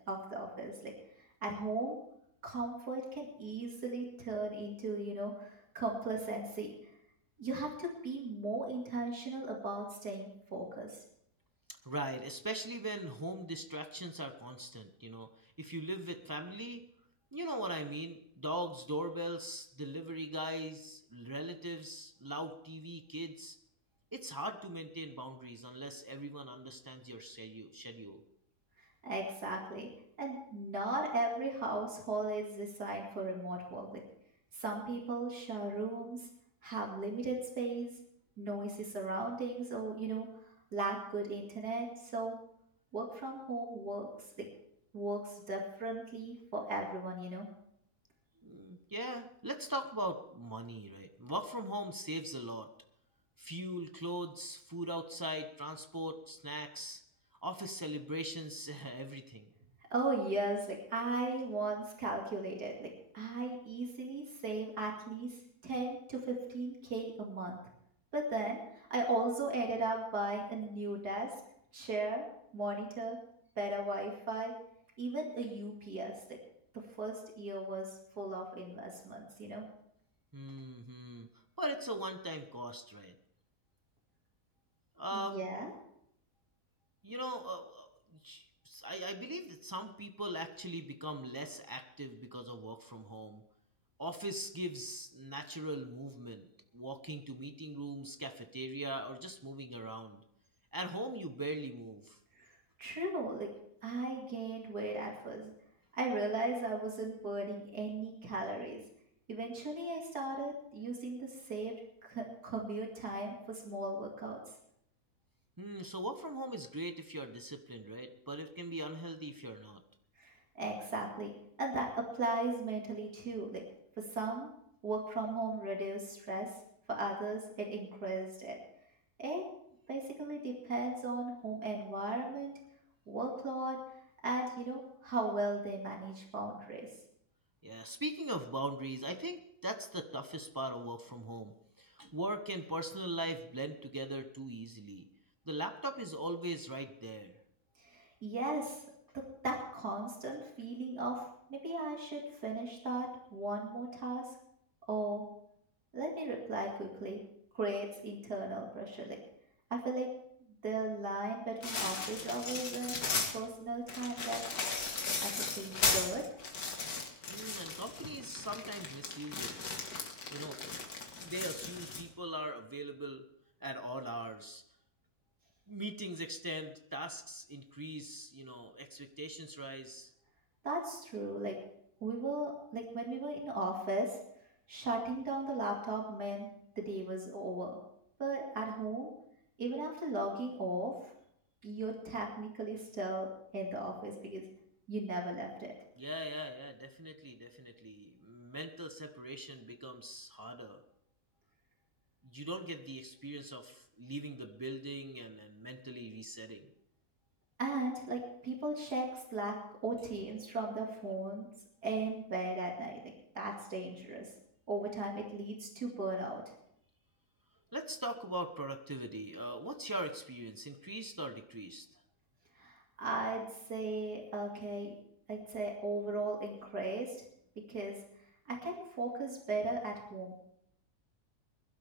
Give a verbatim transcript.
of the office. Like at home, comfort can easily turn into, you know, complacency. You have to be more intentional about staying focused. Right, especially when home distractions are constant. You know, if you live with family, you know what I mean. Dogs, doorbells, delivery guys, relatives, loud T V, kids. It's hard to maintain boundaries unless everyone understands your schedule. schedule. Exactly. And not every household is designed for remote work. Like some people share rooms, have limited space, noisy surroundings, or you know, lack good internet. So work from home works like works differently for everyone, you know. Mm, yeah, let's talk about money, right? Work from home saves a lot. Fuel, clothes, food outside, transport, snacks, office celebrations, everything. Oh yes, like I once calculated, like I easily save at least ten to fifteen k a month. But then I also ended up buying a new desk, chair, monitor, better Wi-Fi, even a U P S. Like the first year was full of investments, you know. Hmm. But it's a one-time cost, right? Um, Yeah. you know, uh, I, I believe that some people actually become less active because of work from home. Office gives natural movement, walking to meeting rooms, cafeteria, or just moving around. At home, you barely move. True, like I gained weight at first. I realized I wasn't burning any calories. Eventually, I started using the saved c- commute time for small workouts. Hmm, so work from home is great if you're disciplined, right? But it can be unhealthy if you're not. Exactly. And that applies mentally too. Like for some, work from home reduced stress, for others, it increased it. It basically depends on home environment, workload, and you know how well they manage boundaries. Yeah, speaking of boundaries, I think that's the toughest part of work from home. Work and personal life blend together too easily. The laptop is always right there. Yes, the, that constant feeling of maybe I should finish that one more task or let me reply quickly creates internal pressure. Like I feel like the line between office hours and personal time gets I could say blurred. Mm, and companies sometimes misuse it. You know, they assume people are available at all hours. Meetings extend, tasks increase, you know, expectations rise. That's true. Like we were like when we were in office, shutting down the laptop meant the day was over. But at home, even after logging off, you're technically still in the office because you never left it. Yeah, yeah, yeah, definitely, definitely. Mental separation becomes harder. You don't get the experience of leaving the building and, and mentally resetting. And like people check Slack or Teams from their phones in bed at night. Like that's dangerous. Over time, it leads to burnout. Let's talk about productivity. Uh, what's your experience? Increased or decreased? I'd say, okay, I'd say overall increased because I can focus better at home.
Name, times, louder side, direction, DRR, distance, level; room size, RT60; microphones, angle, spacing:
voice 1, 0.1-0.9 1.4-2.0 2.4-6.7 7.4-11.0 29.0-29.9 30.2-34.0 34.5-36.3 36.6-38.0 38.4-42.3 42.9-44.1 44.4-44.5 44.9-47.5 59.9-67.6 68.1-71.3 71.7-72.2 72.5-73.2 73.6-74.5 75.0-76.4 76.7-77.9 78.2-79.6 85.1-85.7 102.4-102.5 102.8-103.5 103.8-105.5 105.9-108.8 109.3-111.7 112.1-114.4 120.2-123.6 124.0-124.5 124.8-126.5 126.9-128.6 129.2-129.4 129.9-132.5 133.1-133.8 134.2-136.9 147.8-148.8 149.1-154.3 154.9-155.2 155.9-157.2 157.5-159.2 159.7-160.1 160.5-163.0 163.3-164.4 165.2-166.2 180.6-181.6 182.0-184.2 184.7-186.5 186.8-187.8 188.2-189.1 189.6-191.1 191.6-193.3 193.5-194.5 194.9-195.8 207.6-209.6 209.8-211.5 211.8-214.3 214.7-216.4 222.6-224.9 225.3-227.2 227.7-228.0 228.5-230.3, right 2 dB, 80° right, 0 dB, 2.9 m, -37 dB
voice 2, 11.8-16.8 17.3-23.6 24.1-28.2 48.4-52.7 53.4-57.0 57.4-59.5 80.3-81.3 81.6-83.1 85.0-85.4 87.0-93.4 94.0-96.5 96.7-100.2 100.7-102.2 115.6-119.8 137.6-145.0 145.4-147.4 167.3-169.5 170.3-170.6 171.2-173.2 173.6-174.6 175.7-180.1 196.0-200.8 202.2-206.7 217.7-221.9, right 1 dB, 20° right, 6 dB, 0.6 m, -41 dB
sound 1, 161.6-163.4 163.9-172.0, left 4 dB, 70° left, 2.2 m, -37 dB
21.5 x 12.0 x 3.5 m, 0.71 s
omnidirectional pair, 1.7 m